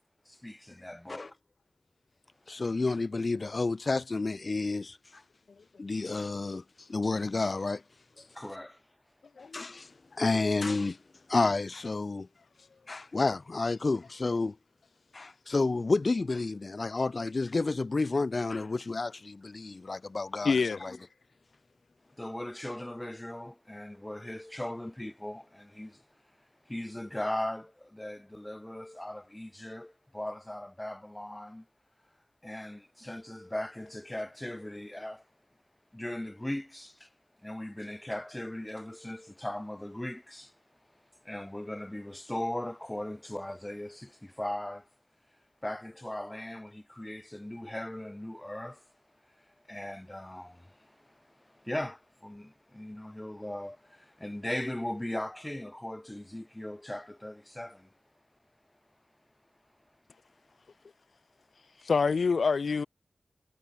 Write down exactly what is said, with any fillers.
speaks in that book. So you only believe the Old Testament is the uh, the Word of God, right? Correct. And all right, so wow, all right, cool. So, so what do you believe then? Like, all like, just give us a brief rundown of what you actually believe, like about God yeah. and stuff like that. So we're the children of Israel, and we're His chosen people, and He's He's the God that delivered us out of Egypt, brought us out of Babylon, and sent us back into captivity after, during the Greeks. And we've been in captivity ever since the time of the Greeks. And we're going to be restored according to Isaiah sixty-five back into our land when He creates a new heaven and a new earth. And um, yeah, from you know He'll uh, and David will be our king according to Ezekiel chapter thirty-seven. So are you are you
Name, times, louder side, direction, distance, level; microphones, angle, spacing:
voice 1, 0.3-1.3 8.4-8.8 22.2-26.0 26.7-31.6 32.4-35.2 35.9-37.1 37.4-40.5 41.2-44.8 45.6-48.8 49.7-50.7 51.6-57.9, left 1 dB, 15° left, 4.0 m, -38 dB
voice 2, 2.5-5.0 5.8-6.6 6.9-7.8 9.5-9.9 10.2-11.0 11.3-12.3 12.9-14.5 15.1-20.5 20.8-21.0, left 3 dB, 60° left, 1.4 m, -30 dB
voice 3, 20.4-20.8 61.8-62.9, left 5 dB, 90° left, 1.0 m, -26 dB
cardioid pair, 50°, 0 cm